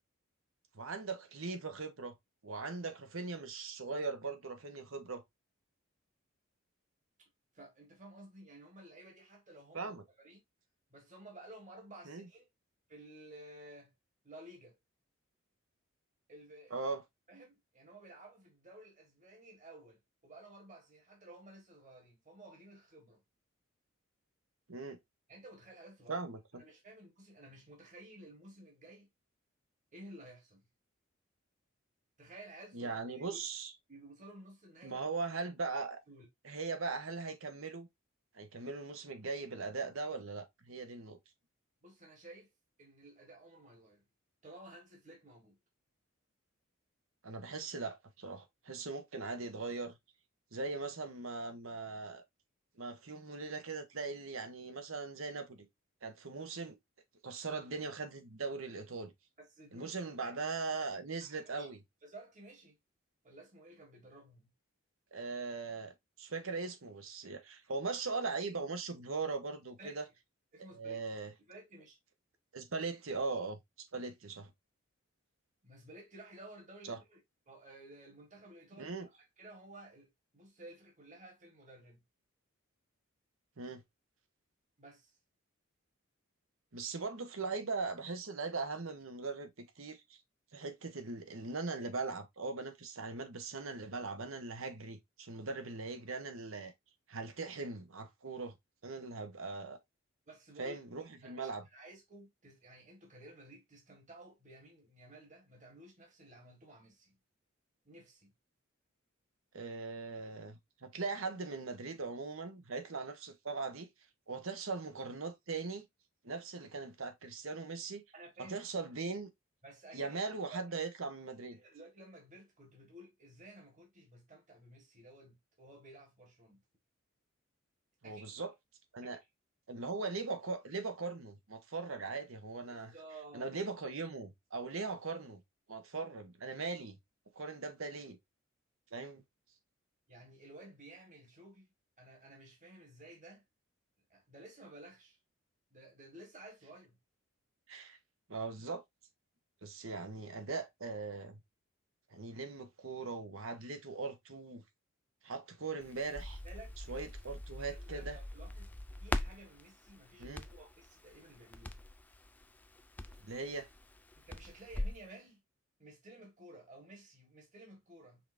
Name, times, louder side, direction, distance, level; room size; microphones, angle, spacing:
voice 1, 0.7-2.2 2.4-5.2 9.7-10.0 12.0-12.3 16.7-17.0 24.7-25.0 26.1-26.6 32.7-33.7 34.8-36.0 36.4-37.9 38.3-41.2 47.2-50.0 50.5-52.2 52.8-55.7 56.0-56.8 57.2-59.1 59.7-61.8 65.1-70.0 70.6-71.3 72.5-74.5 76.8-77.0 78.8-79.1 83.6-83.8 86.7-90.0 90.5-96.7 97.1-98.5 98.8-99.8 100.6-101.6 109.5-113.9 114.3-115.9 116.2-118.0 118.4-119.3 119.9-121.6 128.0-128.5 128.9-129.2 129.7-132.9 133.3-135.4 135.7-137.0 137.3-138.2 138.9-139.2 147.7-148.0 148.3-148.8 149.6-151.4 152.1-154.6 155.2-156.4 156.9-158.2 160.2-160.4 163.2-163.7, right 4 dB, 75° right, 1.0 m, -40 dB
voice 2, 7.5-10.4 10.9-12.5 12.9-13.9 14.2-14.7 16.3-16.8 17.3-23.2 25.3-26.2 26.6-29.1 29.9-30.7 32.2-33.4 33.9-35.1 36.1-36.2 41.8-42.5 42.8-44.0 44.4-45.6 59.4-60.4 61.2-61.7 62.0-62.7 63.2-64.5 69.8-70.0 70.5-71.1 71.4-72.0 75.6-77.2 77.5-82.0 84.8-85.2 100.3-100.8 101.2-107.2 107.8-108.3 118.1-118.6 119.6-120.2 120.5-120.6 121.5-126.6 128.0-128.4 129.0-129.2 132.9-133.5 140.1-141.7 142.0-143.4 144.1-145.2 145.7-147.0 156.4-156.7 157.8-158.7 159.0-161.8 164.2-165.4 165.8-168.2, right 1 dB, 35° right, 1.5 m, -54 dB
Crackle, 155.8-165.1, left 1 dB, 10° left, 0.3 m, -43 dB
5.5 x 3.5 x 2.6 m
head